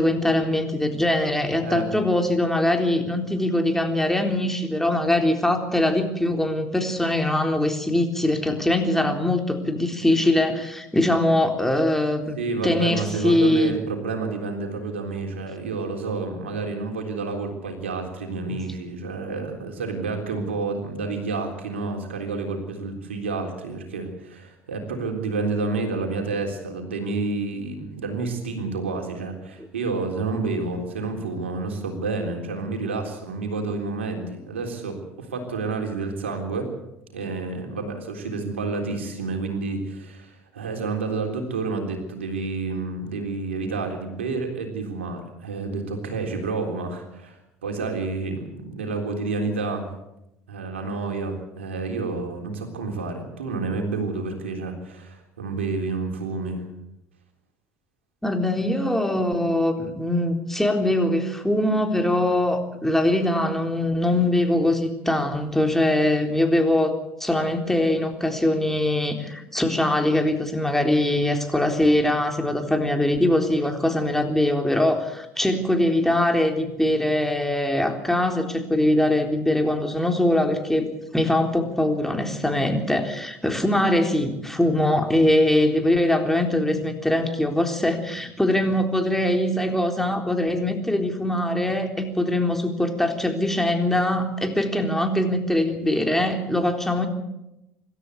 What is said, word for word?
frequentare ambienti del genere. E a tal proposito, magari non ti dico di cambiare amici, però magari fatela di più con persone che non hanno questi vizi, perché altrimenti sarà molto più difficile, diciamo, eh, Sì, vabbè, ma secondo me il tenersi. problema dipende proprio da me, cioè io lo so che magari non voglio dare la colpa agli altri, ai miei amici, cioè sarebbe anche un po' da vigliacchi, no? Scaricare le colpe sul- sugli altri, perché è proprio dipende da me, dalla mia testa, da- dai miei- dal mio istinto quasi, cioè io se non bevo, se non fumo, non sto bene, cioè non mi rilasso, non mi godo i momenti. Adesso ho fatto le analisi del sangue e vabbè, sono uscite sballatissime, quindi eh, sono andato dal dottore, mi ha detto devi, devi evitare di bere e di fumare. E ho detto ok, ci provo, ma poi sai, nella quotidianità, eh, la noia, eh, io non so come fare. Tu non hai mai bevuto perché cioè, non bevi, non fumi. Guarda, io mh, sia bevo che fumo, però la verità non, non bevo così tanto, cioè io bevo solamente in occasioni sociali, capito? Se magari esco la sera, se vado a farmi l'aperitivo, sì, qualcosa me la bevo, però cerco di evitare di bere a casa e cerco di evitare di bere quando sono sola perché mi fa un po' paura, onestamente. Fumare sì, fumo e devo dire la verità, probabilmente dovrei smettere anch'io, forse Potremmo, potrei, sai cosa? Potrei smettere di fumare e potremmo supportarci a vicenda e perché no, anche smettere di bere, lo facciamo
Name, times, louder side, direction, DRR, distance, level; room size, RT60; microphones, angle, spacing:
voice 1, 0.0-12.4 12.6-13.8 18.5-18.6 58.2-66.9 67.2-80.9 81.1-97.1, left 1 dB, 5° left, 4 dB, 3.8 m, -22 dB
voice 2, 1.6-2.0 12.4-36.7 37.1-49.9 50.5-56.6, right 3 dB, 90° right, 3 dB, 3.6 m, -29 dB
25.5 x 13.5 x 8.3 m, 0.88 s
hypercardioid pair, 65°, 6 cm